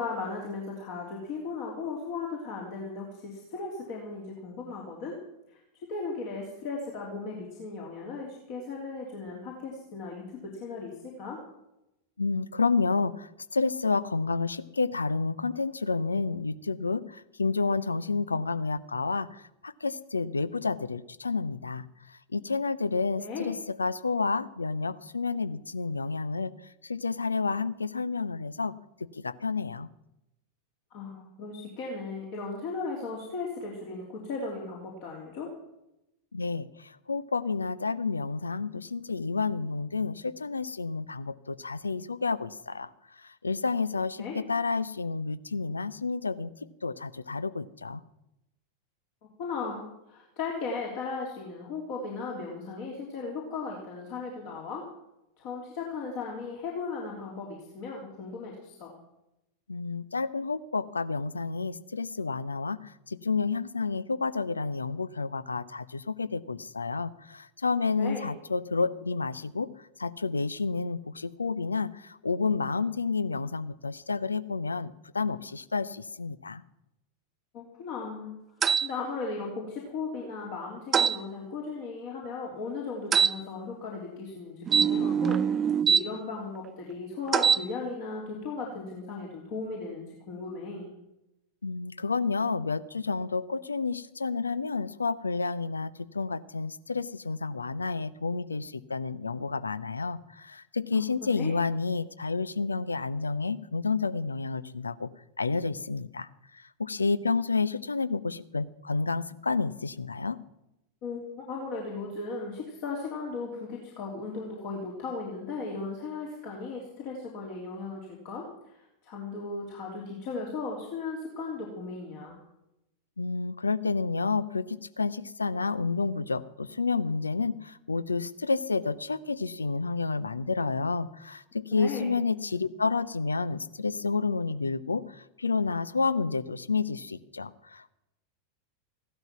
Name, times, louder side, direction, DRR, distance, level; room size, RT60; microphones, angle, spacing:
voice 1, 0.0-5.2 5.5-5.6 5.9-11.4 23.2-23.5 30.9-35.5 44.2-44.4 49.4-54.9 55.4-58.9 68.0-68.3 77.5-78.3 78.8-85.4 85.9-90.9 100.9-101.0 101.3-101.5 111.0-111.2 111.5-122.4 131.7-132.1, left 4 dB, 45° left, -2 dB, 3.1 m, -36 dB
voice 2, 12.2-26.5 26.8-28.7 29.0-29.9 36.3-42.9 43.2-46.5 46.8-48.0 59.7-76.6 91.6-105.1 105.4-110.4 123.2-137.9, left 4 dB, 75° left, 17 dB, 0.6 m, -30 dB
sound 1, 78.6-78.9 80.9-81.2 83.1-83.3 84.7-86.0 87.3-87.6, right 7 dB, 25° right, 0.5 m, -23 dB
16.0 x 12.0 x 5.9 m, 0.89 s
figure-of-eight pair, 90°, 0 cm